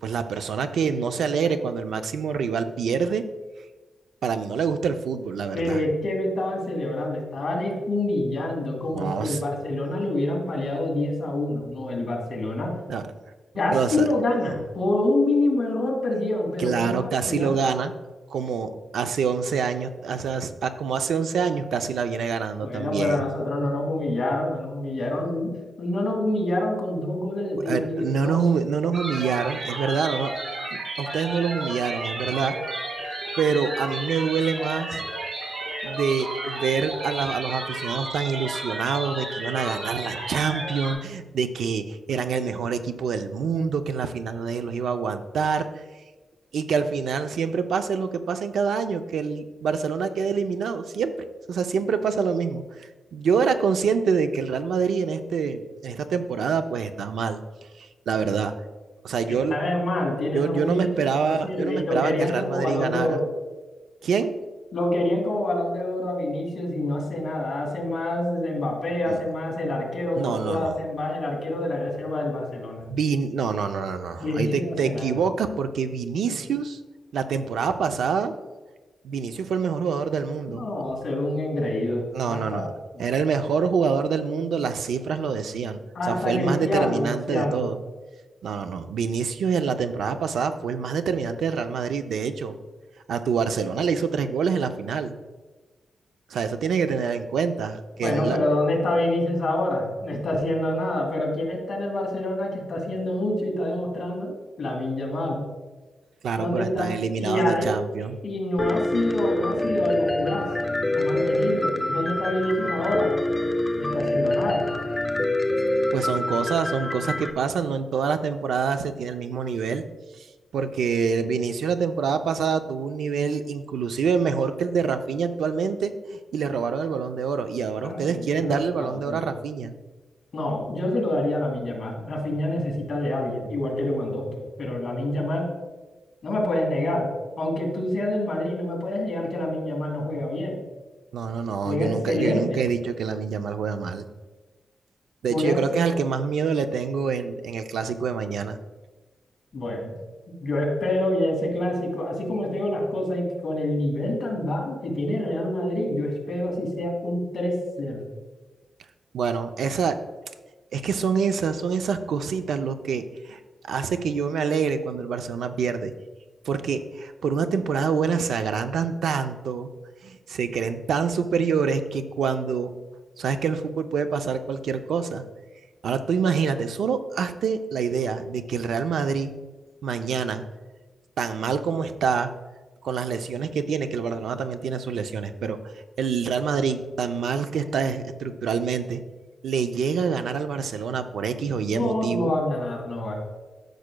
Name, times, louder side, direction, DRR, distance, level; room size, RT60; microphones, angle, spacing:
voice 1, 0.0-3.3 4.2-5.8 8.9-9.4 12.9-13.0 13.7-14.1 16.6-17.9 18.3-23.3 27.7-30.3 31.0-32.6 33.4-35.0 35.8-45.8 46.5-51.1 51.5-57.4 57.8-58.5 59.0-59.6 60.3-63.2 64.0-64.3 69.1-69.2 70.2-70.8 72.9-76.8 77.1-78.3 79.0-80.7 82.1-82.7 83.0-85.8 86.1-87.8 88.4-92.6 93.1-95.1 96.3-98.4 106.2-108.2 115.9-119.8 120.2-120.3 120.5-129.7 141.1-144.1 145.2-148.6 159.1-160.0 160.7-163.4 163.7-165.9 166.5-169.7 170.0-172.7 173.2-175.2 175.8-179.3 179.8-180.4 181.2-182.3 182.8-185.6 186.0-189.0 189.4-192.3, right 6 dB, 85° right, 8 dB, 0.5 m, -26 dB
voice 2, 5.5-12.7 13.5-17.5 22.6-25.5 25.8-28.4 59.3-63.3 64.7-72.9 74.2-75.1 80.5-82.7 82.9-83.0 85.9-87.7 98.0-105.4 106.4-106.9 107.2-107.7 108.0-110.4 110.9-113.1 113.7-114.7 127.8-129.3 130.3-134.2 134.6-135.5 136.2-137.1 137.4-140.6 141.6-142.4 145.3-145.6 145.9-146.0 149.5-149.9 150.4-158.0 191.7-193.2, left 1 dB, 45° left, -2 dB, 2.2 m, -27 dB
sound 1, 28.9-40.9, right 2 dB, 65° right, 2.5 m, -32 dB
Piano, 108.6-117.3, left 1 dB, 10° left, 0.4 m, -25 dB
13.0 x 6.1 x 2.2 m, 1.2 s
wide cardioid pair, 175°, 0 cm